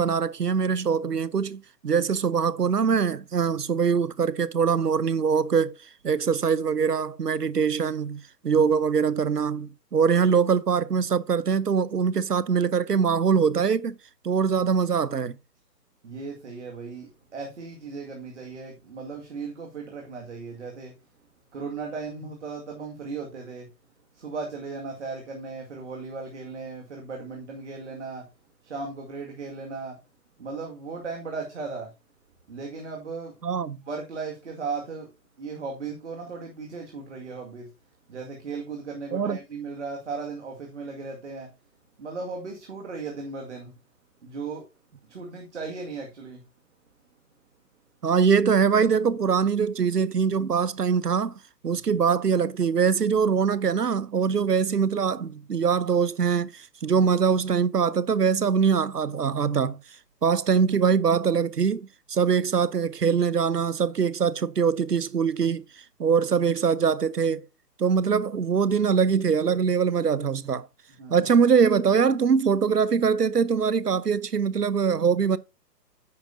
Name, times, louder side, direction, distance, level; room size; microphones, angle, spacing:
voice 1, 0.0-5.8 6.0-14.0 14.2-15.4 33.4-33.8 39.1-39.4 48.0-59.8 60.2-65.7 66.0-67.5 67.8-70.7 71.1-75.4, right 6 dB, 70° right, 0.8 m, -23 dB
voice 2, 16.0-20.9 21.5-23.7 24.1-28.2 28.6-30.0 30.4-31.9 32.5-33.4 33.8-35.1 35.4-37.7 38.1-41.5 42.0-43.7 44.2-44.7 45.1-46.4 71.0-71.3, right 4 dB, 45° right, 2.0 m, -36 dB
9.6 x 8.9 x 2.6 m
figure-of-eight pair, 135°, 49 cm